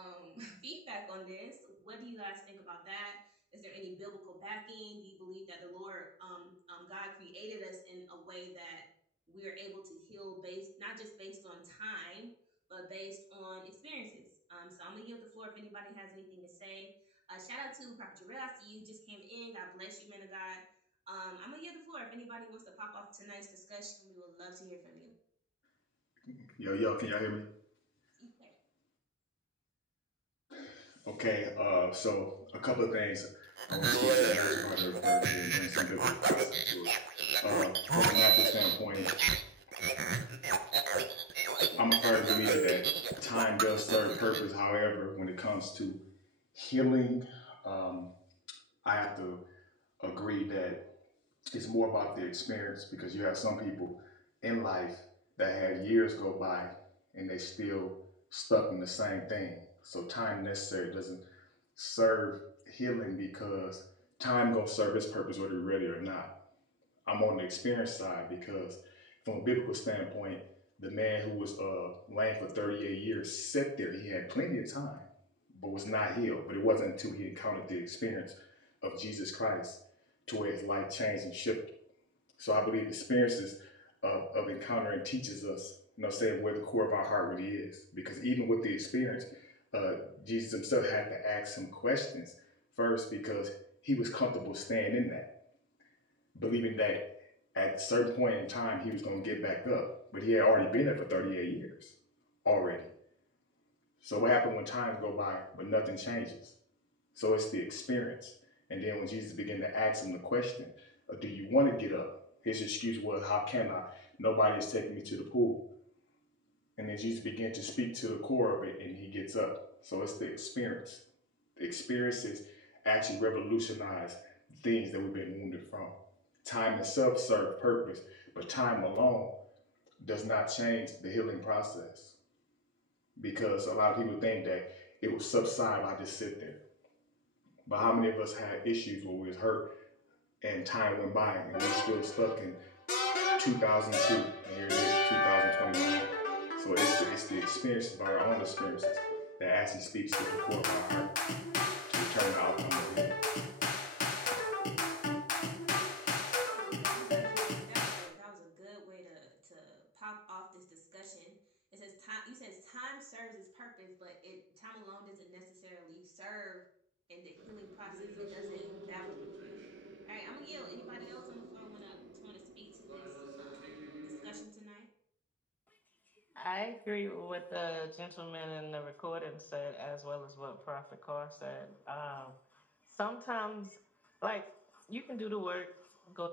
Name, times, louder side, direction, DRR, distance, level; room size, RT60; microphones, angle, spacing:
voice 1, 0.0-8.8 9.3-12.3 12.7-20.6 21.1-25.1 28.2-28.5 156.4-161.3 161.7-166.6 167.1-169.6 170.0-172.0 172.2-174.9, right 1 dB, 30° right, -1 dB, 2.7 m, -49 dB
voice 2, 26.3-27.4 30.5-32.3 32.5-37.1 37.4-39.1 40.2-40.3 41.8-46.0 46.5-48.1 48.8-49.4 50.0-50.7 51.5-53.9 54.4-55.0 55.4-56.7 57.1-57.9 58.3-61.2 61.8-62.4 62.7-63.8 64.2-66.3 67.1-70.4 70.8-75.0 75.5-78.2 78.8-79.8 80.3-81.6 82.4-83.7 84.0-85.7 86.0-89.4 89.7-92.2 92.8-93.5 93.8-95.2 96.3-97.0 97.5-99.8 100.1-101.9 102.4-102.9 104.0-106.5 107.2-108.3 108.7-112.1 112.4-115.6 116.8-119.5 119.8-121.0 121.6-124.3 124.6-125.9 126.4-129.3 130.0-132.1 133.2-136.5 137.7-139.6 140.4-142.7 143.4-146.1 146.6-148.9 149.4-151.1 151.9-153.1, left 1 dB, 85° left, -6 dB, 1.9 m, -33 dB
sound 1, 33.6-39.4 39.7-44.4, right 6 dB, 60° right, 0.8 m, -31 dB
sound 2, 141.5-142.3 142.9-147.7 148.1-149.3 150.1-158.1, left 3 dB, 45° left, 2.1 m, -33 dB
sound 3, 167.4-174.4, right 1 dB, 80° right, 1.0 m, -50 dB
voice 3, 176.3-182.6 182.9-183.8 184.2-184.4 184.7-186.3, left 1 dB, 10° left, 6 dB, 0.9 m, -41 dB
11.0 x 8.9 x 3.9 m, 0.64 s
head